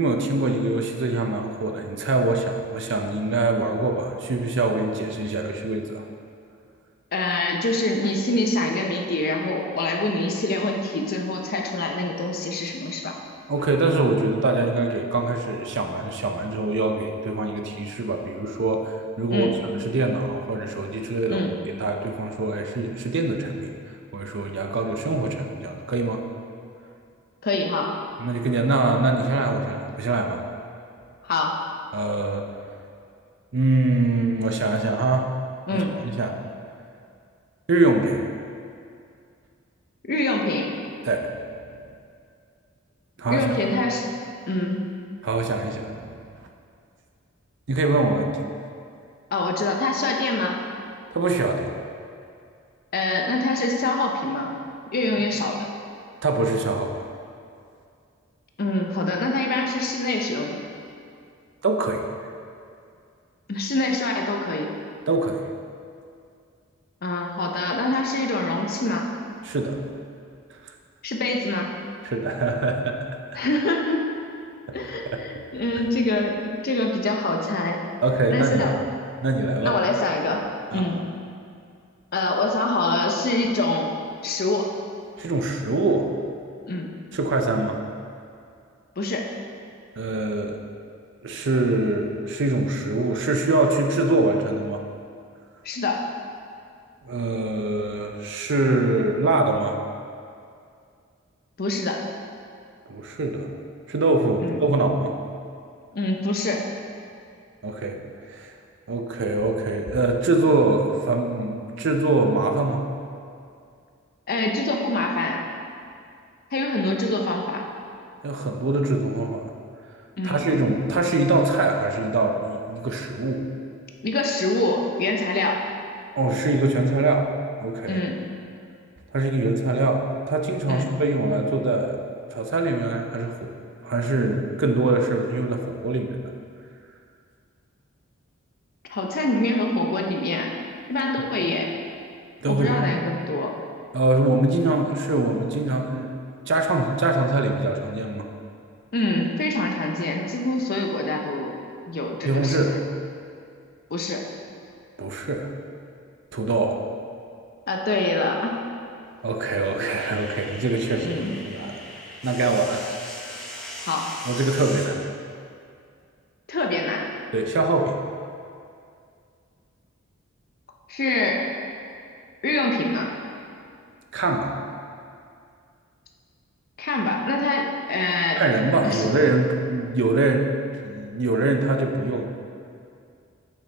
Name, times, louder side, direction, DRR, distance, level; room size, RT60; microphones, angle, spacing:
voice 1, 0.0-6.0 13.5-19.5 19.8-21.4 21.8-23.7 24.1-26.2 28.2-30.4 31.9-32.4 33.5-35.3 35.7-36.4 37.7-38.2 41.0-41.3 43.2-43.5 45.2-46.1 47.7-48.3 51.1-51.7 56.2-56.9 61.6-62.0 65.1-65.5 69.4-69.8 72.0-73.1 74.7-74.8 75.1-75.2 78.0-78.7 79.2-79.8 80.7-80.9 85.2-86.1 87.1-87.8 90.0-90.6 91.2-94.8 97.0-99.8 102.9-103.5 103.9-105.1 107.6-108.0 108.3-108.5 108.9-112.8 118.2-119.5 120.2-123.4 126.2-127.3 127.6-128.0 129.1-132.0 132.3-133.5 133.8-136.2 142.4-142.8 143.9-146.1 146.5-148.3 152.2-152.8 155.0-155.5 156.3-156.8 159.2-161.2 161.4-161.8 162.2-162.8 164.3-165.0 167.3-168.0 174.1-174.6 178.3-180.5 180.8-182.3, right 2 dB, 60° right, 4 dB, 0.6 m, -23 dB
voice 2, 7.1-13.1 19.3-19.6 21.3-21.5 27.4-27.9 31.2-31.6 35.7-36.1 40.0-40.7 43.3-44.1 44.5-44.9 49.3-50.6 52.9-54.5 54.9-55.7 58.6-60.6 63.5-64.7 67.0-69.1 71.0-71.8 73.3-74.2 74.7-77.9 78.3-78.7 79.6-80.4 80.7-81.0 82.1-83.9 84.2-84.7 86.7-86.9 89.0-89.3 95.6-96.1 101.6-102.1 104.4-104.6 105.9-106.7 114.3-115.5 116.5-117.6 120.2-120.5 124.0-125.6 127.9-128.2 130.7-130.9 138.9-140.5 140.9-141.7 142.5-143.6 148.9-151.5 151.9-152.6 153.9-154.2 157.7-158.6 160.9-161.3 163.8-164.2 166.5-167.1 170.9-171.5 172.4-173.2 176.8-178.4 178.8-179.1, left 2 dB, 50° left, 2 dB, 0.7 m, -25 dB
sound 1, 159.1-164.9, equal, 5° left, 1.0 m, -39 dB
8.2 x 6.6 x 3.4 m, 2.3 s
head